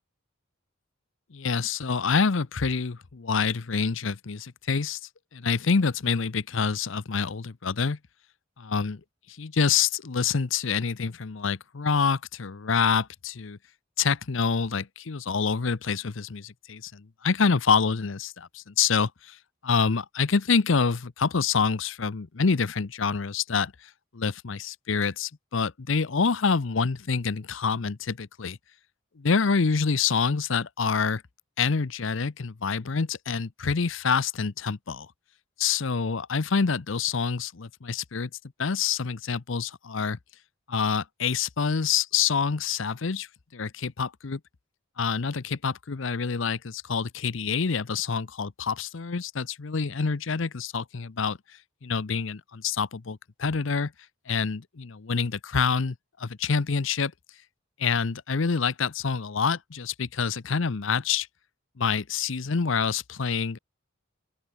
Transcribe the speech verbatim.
Yeah, so I have a pretty wide range of music taste, and I think that's mainly because of my older brother. Um, he just listened to anything from like rock to rap to techno. Like he was all over the place with his music taste, and I kind of followed in his steps. And so, um, I could think of a couple of songs from many different genres that lift my spirits, but they all have one thing in common typically. There are usually songs that are energetic and vibrant and pretty fast in tempo. So I find that those songs lift my spirits the best. Some examples are uh, aespa's song Savage. They're a K pop group. Uh, another K pop group that I really like is called K D A. They have a song called Pop Stars that's really energetic. It's talking about, you know, being an unstoppable competitor and, you know, winning the crown of a championship. And I really like that song a lot just because it kind of matched my season where I was playing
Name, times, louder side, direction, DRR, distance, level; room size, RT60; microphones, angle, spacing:
voice 1, 1.3-5.0 5.3-8.0 8.6-9.0 9.3-13.6 14.0-19.4 19.6-23.7 24.1-28.6 29.2-31.2 31.6-35.1 35.6-38.3 38.6-40.2 40.7-43.3 43.5-44.4 45.0-51.4 51.8-53.9 54.3-55.9 56.2-57.1 57.8-61.3 61.8-63.6, left 5 dB, 65° left, 0.7 m, -26 dB
open air
head